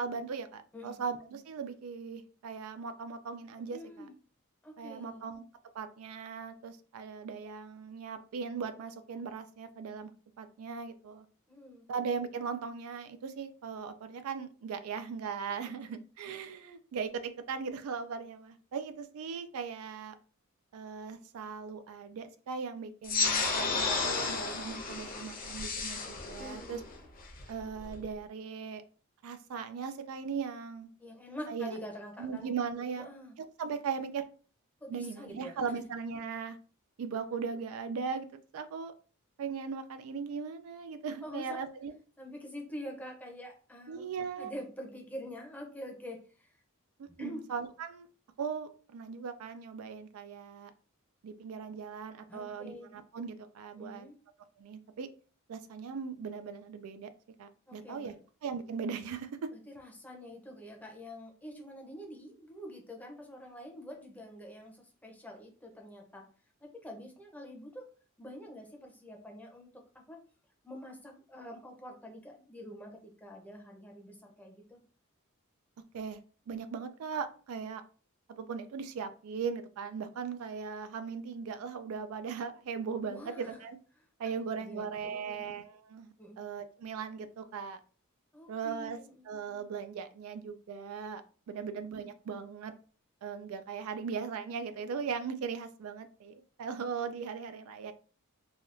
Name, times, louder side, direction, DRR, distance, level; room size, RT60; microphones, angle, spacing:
voice 1, 0.0-4.1 4.8-5.4 5.7-10.1 10.4-11.3 11.9-20.1 20.7-26.8 27.5-28.8 29.2-30.9 31.5-31.8 32.2-33.1 33.6-34.3 34.9-36.6 37.0-38.3 38.5-38.9 39.4-41.9 43.9-44.5 47.0-48.1 48.4-50.7 51.2-54.1 54.6-55.1 55.5-57.1 57.4-58.1 58.4-59.5 75.9-76.2 76.5-77.8 78.3-83.8 84.2-87.8 88.5-89.0 89.3-91.2 91.5-92.7 93.2-97.9, right 6 dB, 70° right, 10 dB, 0.3 m, -38 dB
voice 2, 3.7-4.1 4.6-5.3 11.5-11.9 26.4-26.9 31.0-32.5 33.0-33.4 34.8-35.6 41.2-41.6 42.2-44.1 44.4-46.5 47.2-47.5 52.3-52.9 53.8-54.2 57.7-58.2 59.5-66.3 66.6-67.9 68.2-70.2 70.6-74.8 83.1-83.6 84.3-85.4 86.2-86.4 88.3-89.3 91.5-91.8, equal, 5° left, 1 dB, 0.6 m, -46 dB
sound 1, 23.0-28.1, left 4 dB, 40° left, 0.7 m, -33 dB
3.4 x 2.3 x 2.5 m, 0.38 s
head